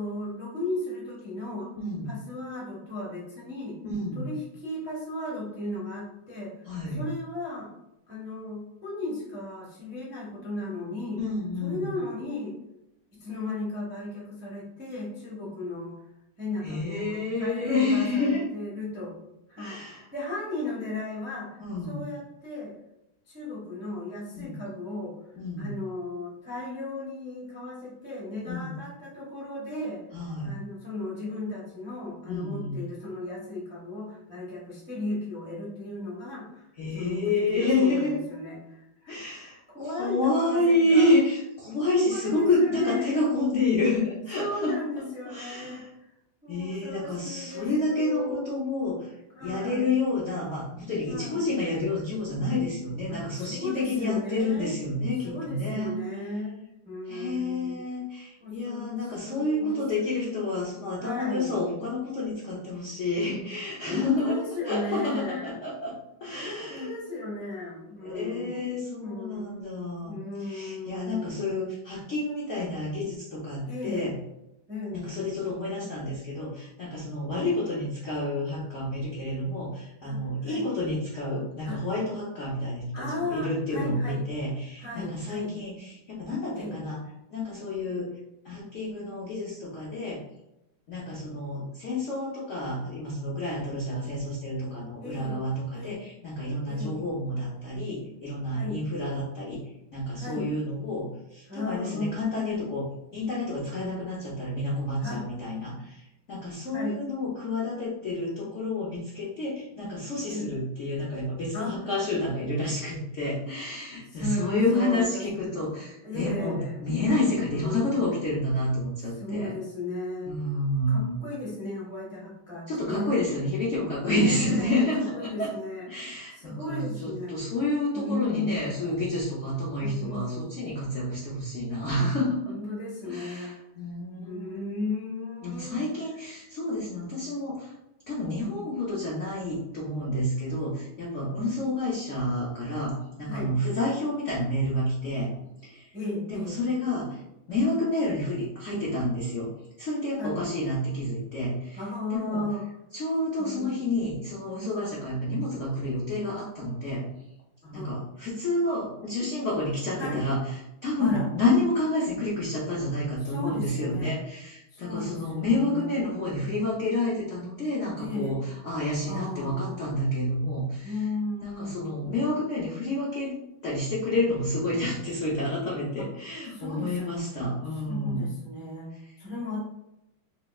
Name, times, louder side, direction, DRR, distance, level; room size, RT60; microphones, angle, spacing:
voice 1, 0.0-1.7 2.1-3.8 4.1-6.5 6.9-7.7 8.1-11.2 11.6-12.5 13.1-15.9 16.4-19.1 19.5-21.6 21.9-22.7 23.3-25.2 25.6-30.0 30.4-36.6 36.9-39.3 39.7-41.1 41.9-43.2 44.3-45.9 46.4-48.5 49.3-49.9 51.1-51.4 53.1-54.7 55.2-56.6 56.8-57.8 58.4-60.4 61.0-61.5 63.8-65.6 66.3-68.7 69.0-69.5 70.1-71.7 73.7-74.1 74.7-75.1 80.0-80.7 81.6-81.8 82.9-84.2 84.8-85.6 86.5-86.8 95.0-95.5 95.7-96.0 96.7-97.0 98.5-98.8 100.1-100.5 101.5-102.2 105.0-105.2 106.7-107.0 110.3-110.5 111.5-111.8 114.1-115.2 116.0-116.9 117.5-117.8 119.2-120.3 120.9-123.2 124.1-124.9 125.1-125.9 126.3-127.4 127.9-128.6 129.8-130.5 132.5-133.5 134.2-135.8 143.2-143.5 145.9-146.6 150.2-150.4 151.7-152.6 153.4-153.8 157.6-157.9 160.0-160.3 161.0-161.3 163.2-164.1 164.7-166.5 168.0-168.4 169.1-169.9 170.8-172.1 176.0-176.1 176.5-177.2 177.9-178.9 179.2-179.6, left 2 dB, 15° right, -6 dB, 0.4 m, -35 dB
voice 2, 1.8-2.1 3.8-4.2 6.7-7.0 11.2-11.9 16.6-18.4 19.6-20.0 21.6-22.1 24.4-24.6 25.4-25.7 28.5-28.7 30.1-30.5 32.3-32.8 36.8-38.2 39.1-45.9 46.5-49.1 49.4-56.1 57.1-64.4 64.6-65.9 66.2-66.9 68.0-70.2 70.4-74.1 74.9-87.0 87.3-88.1 88.4-90.2 90.9-99.6 99.9-102.9 103.1-119.5 120.2-121.2 122.7-125.5 125.9-132.4 133.0-134.7 135.4-137.7 138.1-145.3 145.6-145.9 146.3-147.2 147.5-149.5 149.8-151.8 152.1-152.4 152.9-157.0 157.7-160.4 160.8-171.0 171.4-173.3 173.6-178.3, left 2 dB, 70° left, -6 dB, 0.7 m, -29 dB
3.3 x 3.0 x 2.3 m, 0.85 s
omnidirectional pair, 2.3 m